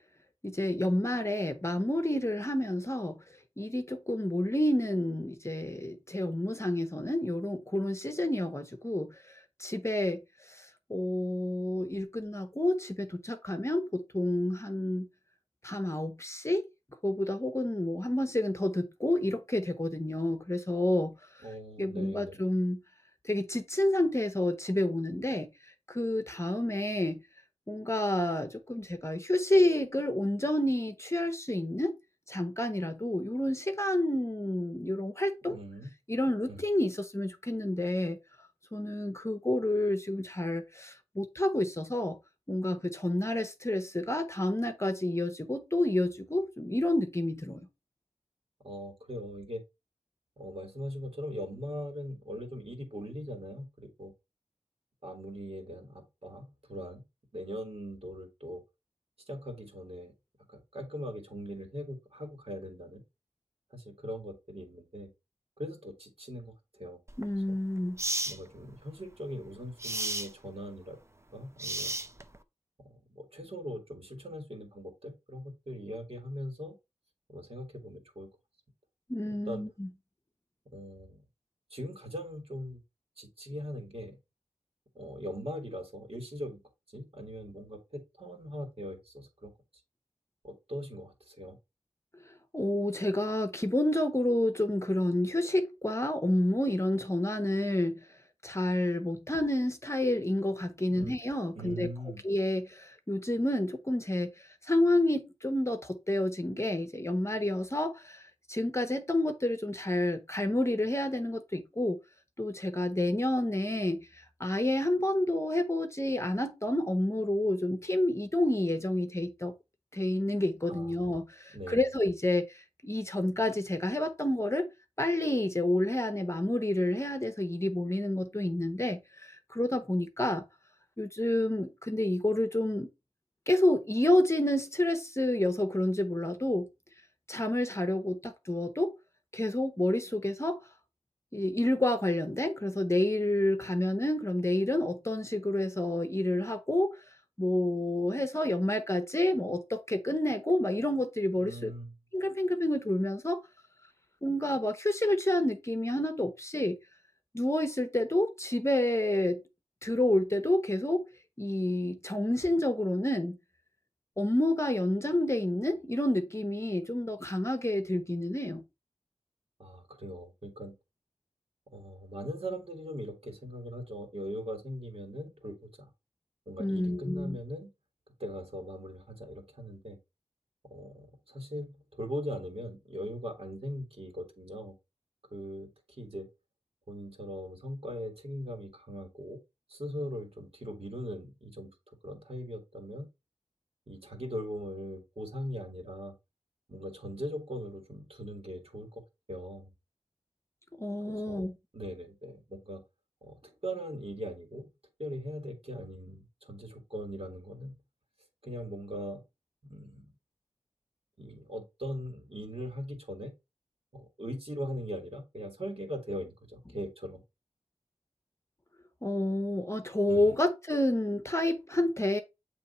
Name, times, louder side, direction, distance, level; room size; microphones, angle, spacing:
voice 1, 0.4-3.1 3.6-9.2 9.6-10.2 10.5-15.1 15.6-16.7 17.0-21.2 21.8-22.8 23.2-25.5 25.9-27.2 27.7-31.9 32.3-35.6 36.1-38.2 38.7-42.2 42.5-47.6 67.2-68.0 79.1-79.9 92.5-98.0 98.4-101.9 102.2-104.3 104.6-108.2 108.5-112.0 112.4-114.1 114.4-119.5 119.9-124.7 125.0-130.5 131.0-132.9 133.5-136.7 137.3-138.9 139.3-140.6 141.3-147.0 147.4-151.7 152.1-153.4 154.2-156.8 157.3-159.4 159.8-161.1 161.4-163.4 164.2-168.6 176.6-177.4 200.8-201.6 219.0-222.2, left 1 dB, 25° left, 1.0 m, -29 dB
voice 2, 21.4-22.4 35.5-35.9 36.5-36.6 48.6-49.6 50.4-54.1 55.0-57.0 57.3-58.6 59.3-60.1 60.5-63.0 63.7-65.1 65.6-67.0 68.3-71.0 71.3-72.0 72.8-76.7 77.3-78.3 79.3-79.7 80.7-81.2 81.7-82.8 83.2-84.2 84.9-86.6 86.9-89.5 90.4-91.6 100.9-101.2 101.5-102.2 120.7-121.0 121.5-121.9 151.4-151.9 169.6-170.7 171.7-175.9 176.5-177.7 178.2-180.0 180.7-184.7 185.3-185.7 186.0-186.3 186.9-189.4 189.7-191.7 192.0-193.1 193.9-196.1 196.7-199.0 199.3-199.7 201.1-201.5 201.7-202.8 203.2-204.7 205.0-207.7 208.4-209.2 209.6-210.1 211.2-213.3 213.9-217.2 220.1-220.4, equal, 60° right, 2.2 m, -40 dB
sound 1, 67.1-67.2 68.0-68.4 69.8-70.3 71.6-72.4, right 1 dB, 25° right, 0.7 m, -32 dB
7.9 x 3.1 x 4.3 m
wide cardioid pair, 60°, 11 cm